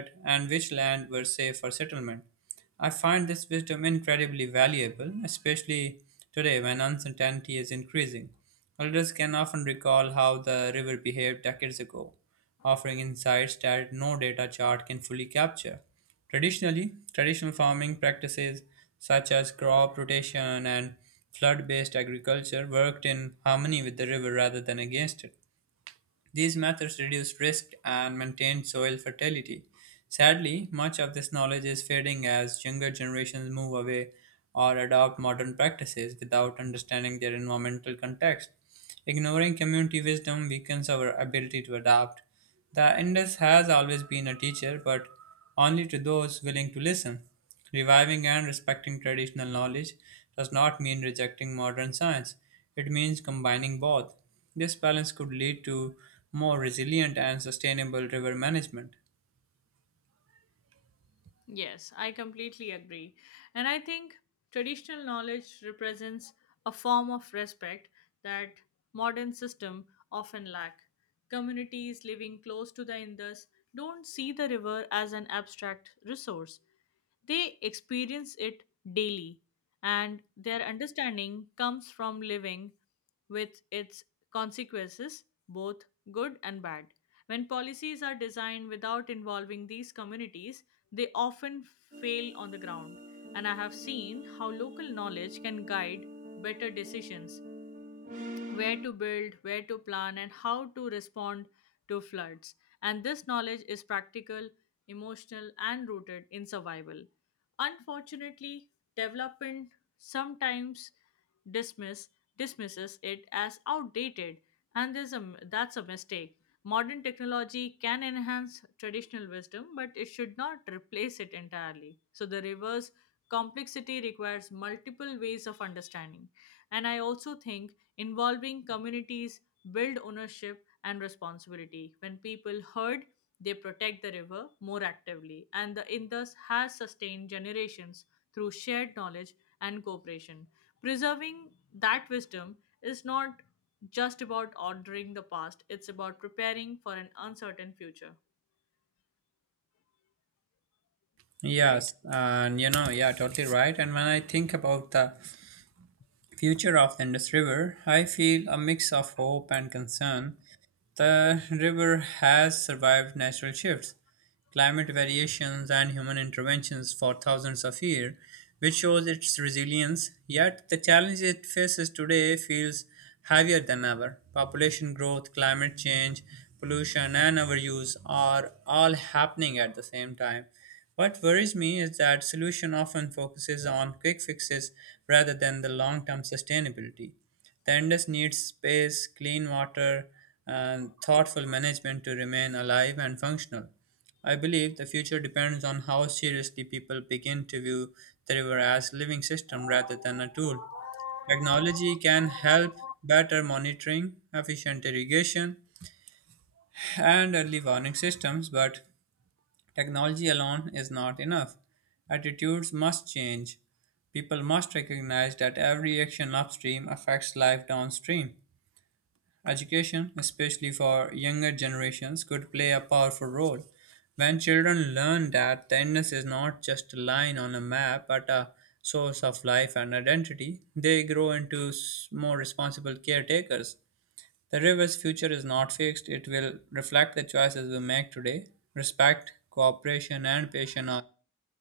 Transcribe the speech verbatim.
and which land were safe for settlement. I find this wisdom incredibly valuable, especially today when uncertainty is increasing. Elders can often recall how the river behaved decades ago, offering insights that no data chart can fully capture. Traditionally, traditional farming practices such as crop rotation and flood based agriculture worked in harmony with the river rather than against it. These methods reduced risk and maintained soil fertility. Sadly, much of this knowledge is fading as younger generations move away or adopt modern practices without understanding their environmental context. Ignoring community wisdom weakens our ability to adapt. The Indus has always been a teacher, but only to those willing to listen. Reviving and respecting traditional knowledge does not mean rejecting modern science, it means combining both. This balance could lead to more resilient and sustainable river management. Yes, I completely agree. And I think traditional knowledge represents a form of respect that modern system often lack. Communities living close to the Indus don't see the river as an abstract resource. They experience it daily, and their understanding comes from living with its consequences, both good and bad. When policies are designed without involving these communities, they often fail on the ground. And I have seen how local knowledge can guide better decisions, where to build, where to plan, and how to respond to floods. And this knowledge is practical, emotional, and rooted in survival. Unfortunately, development sometimes dismiss dismisses it as outdated, and there's a that's a mistake. Modern technology can enhance traditional wisdom, but it should not replace it entirely. So the reverse complexity requires multiple ways of understanding. And I also think involving communities build ownership and responsibility. When people herd, they protect the river more actively, and the Indus has sustained generations through shared knowledge and cooperation. Preserving that wisdom is not just about ordering the past, it's about preparing for an uncertain future. Yes, and you know, yeah, totally right. And when I think about the future of the Indus River, I feel a mix of hope and concern. The river has survived natural shifts, climate variations, and human interventions for thousands of years, which shows its resilience. Yet, the challenge it faces today feels heavier than ever. Population growth, climate change, pollution, and overuse are all happening at the same time. What worries me is that solution often focuses on quick fixes rather than the long-term sustainability. The Indus needs space, clean water, and thoughtful management to remain alive and functional. I believe the future depends on how seriously people begin to view the river as living system rather than a tool. Technology can help better monitoring, efficient irrigation, and early warning systems, but technology alone is not enough. Attitudes must change. People must recognize that every action upstream affects life downstream. Education, especially for younger generations, could play a powerful role. When children learn that the Indus is not just a line on a map but a source of life and identity, they grow into s- more responsible caretakers. The river's future is not fixed, it will reflect the choices we make today. Respect, cooperation, and patience are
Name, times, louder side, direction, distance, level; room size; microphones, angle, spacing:
voice 1, 0.0-2.2 2.8-6.0 6.4-8.3 8.8-12.1 12.6-15.8 16.3-18.6 19.1-20.9 21.3-25.1 26.3-29.6 30.1-34.1 34.5-38.5 39.1-42.1 42.7-45.1 45.6-47.2 47.7-52.3 52.8-54.1 54.6-55.9 56.3-58.9 151.4-155.4 156.4-160.3 161.0-163.9 164.5-187.1 187.7-190.0 190.5-193.7 194.2-197.9 198.3-200.9 201.3-202.7 203.0-205.5 205.8-205.9 206.7-208.8 209.8-211.5 212.1-213.5 214.1-218.3 219.4-223.6 224.2-228.5 228.8-233.7 234.5-238.5 238.8-239.2 239.6-241.0, right 7 dB, 65° right, 0.4 m, -28 dB
voice 2, 61.5-64.2 64.5-66.3 66.7-67.8 68.2-68.5 68.9-69.8 70.1-70.7 71.3-73.4 73.7-76.6 77.3-78.6 78.8-79.4 79.8-82.7 83.3-84.0 84.3-85.2 85.5-85.8 86.1-86.9 87.3-90.6 90.9-91.7 92.0-93.0 93.3-96.0 96.4-97.4 98.5-101.5 101.9-102.5 102.8-104.5 104.9-107.1 107.6-108.6 109.0-109.7 110.0-110.9 111.5-112.1 112.4-114.4 114.7-116.3 116.6-122.9 123.3-127.7 128.0-129.4 129.6-130.6 130.8-133.0 133.4-138.0 138.4-139.3 139.6-140.5 140.8-142.6 142.8-143.4 143.9-148.2 151.6-151.8 190.6-190.9 199.5-200.1 200.4-202.9, left 9 dB, 70° left, 0.3 m, -36 dB
sound 1, 91.9-98.9, equal, 35° right, 0.8 m, -45 dB
14.5 x 5.1 x 4.3 m
head